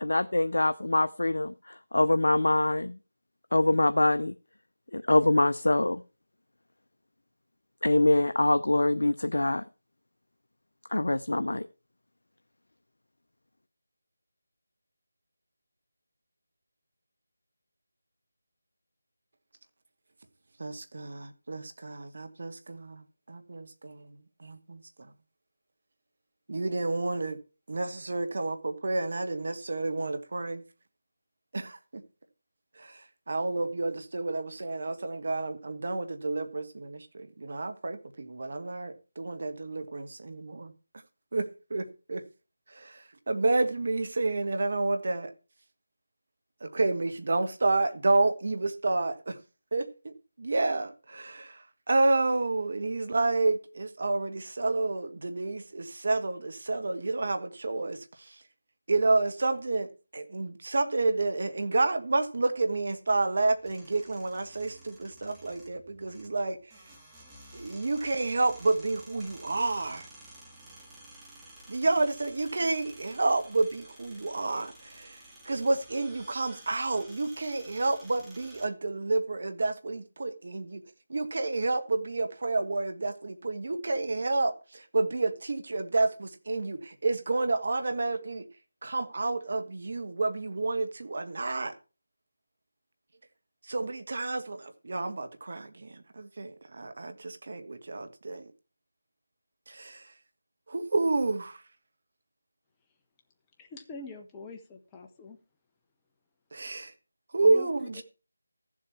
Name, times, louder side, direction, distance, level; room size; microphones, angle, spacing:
voice 1, 0.0-2.9 3.5-4.3 4.9-6.0 7.8-9.6 10.9-11.7, left 2 dB, 75° left, 0.6 m, -24 dB
voice 2, 20.6-25.1 26.5-27.4 27.7-30.6 31.5-32.0 32.8-40.7 41.3-42.2 42.7-45.3 46.6-49.4 49.7-58.4 58.9-66.6 67.5-70.1 71.7-80.8 81.1-88.5 88.8-91.7 93.6-98.5 99.7-100.1 100.7-101.6 106.5-106.9 107.3-108.0, right 2 dB, 50° right, 1.5 m, -30 dB
sound 1, 63.6-78.7, right 1 dB, 5° right, 2.2 m, -52 dB
voice 3, 103.6-105.4 107.4-107.7 107.9-108.0, left 3 dB, 15° left, 1.2 m, -44 dB
14.5 x 7.6 x 4.6 m
figure-of-eight pair, 165°, 0 cm